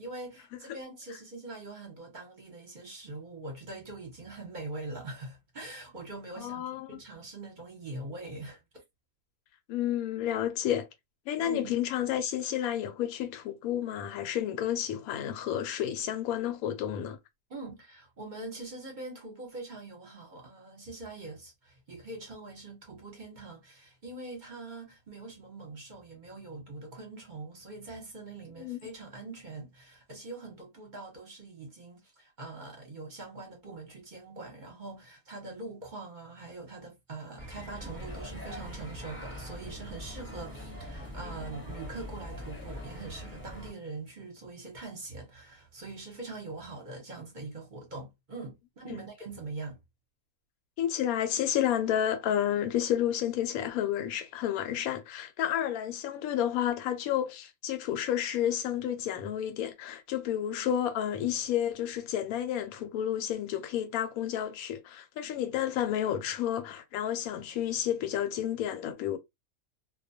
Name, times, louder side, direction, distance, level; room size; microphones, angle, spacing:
voice 1, 0.0-8.8 11.4-11.7 17.5-49.8, right 2 dB, 40° right, 0.8 m, -43 dB
voice 2, 6.4-6.9 9.7-10.9 11.3-17.2 28.6-28.8 48.9-49.0 50.8-69.2, left 10 dB, 80° left, 1.0 m, -31 dB
sound 1, 37.4-43.7, equal, 10° left, 0.7 m, -42 dB
2.4 x 2.2 x 2.6 m
omnidirectional pair, 1.5 m